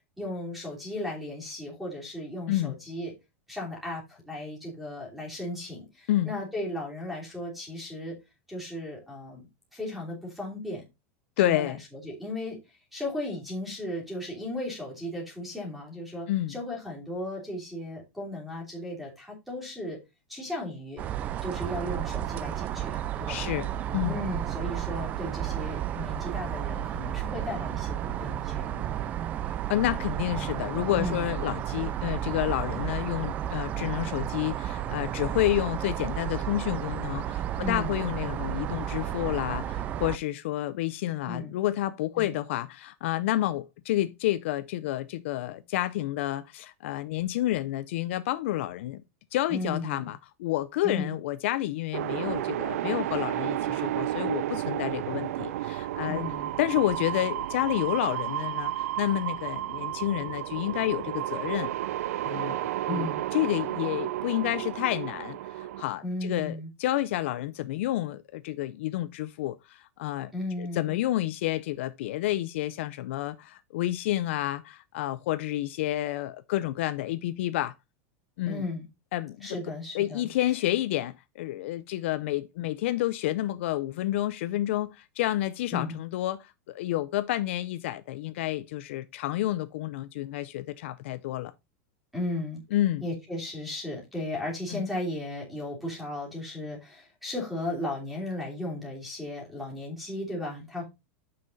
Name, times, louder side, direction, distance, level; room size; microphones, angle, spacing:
voice 1, 0.2-3.1 3.5-8.2 8.5-9.5 9.7-10.8 11.4-12.6 12.9-20.0 20.3-21.0 21.4-23.5 24.0-28.9 30.9-31.3 37.6-38.0 41.3-41.5 42.1-42.3 49.5-50.1 50.8-51.1 56.1-56.5 62.9-63.2 66.0-66.7 70.3-71.0 78.4-78.9 79.4-80.3 85.7-85.9 92.1-92.6 93.0-100.8, left 1 dB, ahead, 3.0 m, -35 dB
voice 2, 11.4-11.8 16.3-16.6 23.3-24.2 29.7-49.0 49.3-56.2 56.6-61.7 62.2-63.1 63.3-70.3 70.6-77.7 78.4-78.7 79.1-79.5 79.9-91.5 92.7-93.0 94.7-94.8, left 14 dB, 60° left, 0.5 m, -30 dB
sound 1, 21.0-40.2, right 11 dB, 20° right, 0.3 m, -32 dB
sound 2, 51.9-65.8, right 14 dB, 90° right, 0.4 m, -32 dB
7.5 x 5.7 x 4.0 m
supercardioid pair, 175°, 8 cm